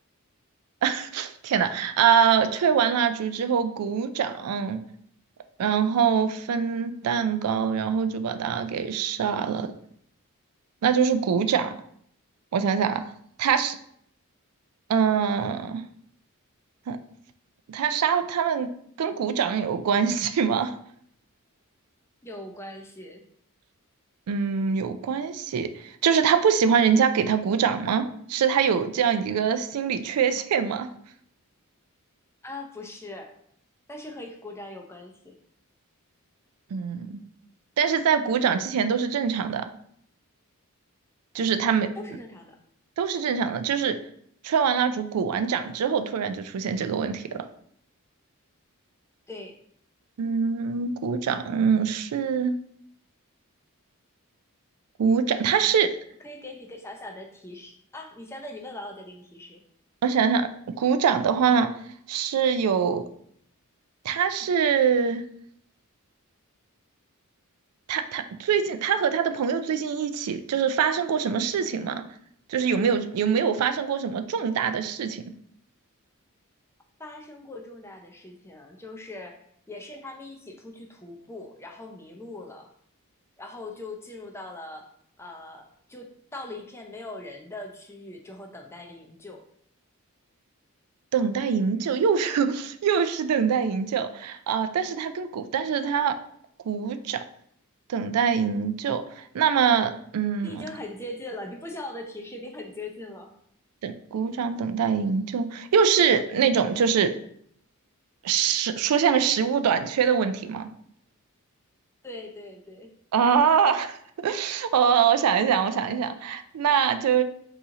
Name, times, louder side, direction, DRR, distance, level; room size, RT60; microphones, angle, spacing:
voice 1, 0.8-4.8 5.6-9.7 10.8-11.7 12.5-13.0 13.4-13.8 14.9-15.8 16.9-17.0 17.7-18.7 19.0-20.7 24.3-30.9 36.7-37.2 37.8-39.7 41.3-41.9 43.0-44.0 44.4-47.5 50.2-52.6 55.0-55.9 60.0-60.5 60.8-61.7 62.1-63.0 64.0-65.2 67.9-72.0 72.5-75.2 91.1-96.2 96.7-97.2 97.9-100.6 103.8-107.1 108.2-110.7 113.1-114.0 114.2-117.2, right 7 dB, 90° right, 10 dB, 0.4 m, -24 dB
voice 2, 22.2-23.2 32.4-33.3 33.9-35.4 42.0-42.6 49.3-49.6 56.2-59.6 77.0-82.7 83.4-84.9 85.2-89.4 100.4-103.3 112.0-112.9, left 2 dB, 10° left, 2 dB, 0.5 m, -40 dB
4.0 x 3.0 x 3.6 m, 0.66 s
head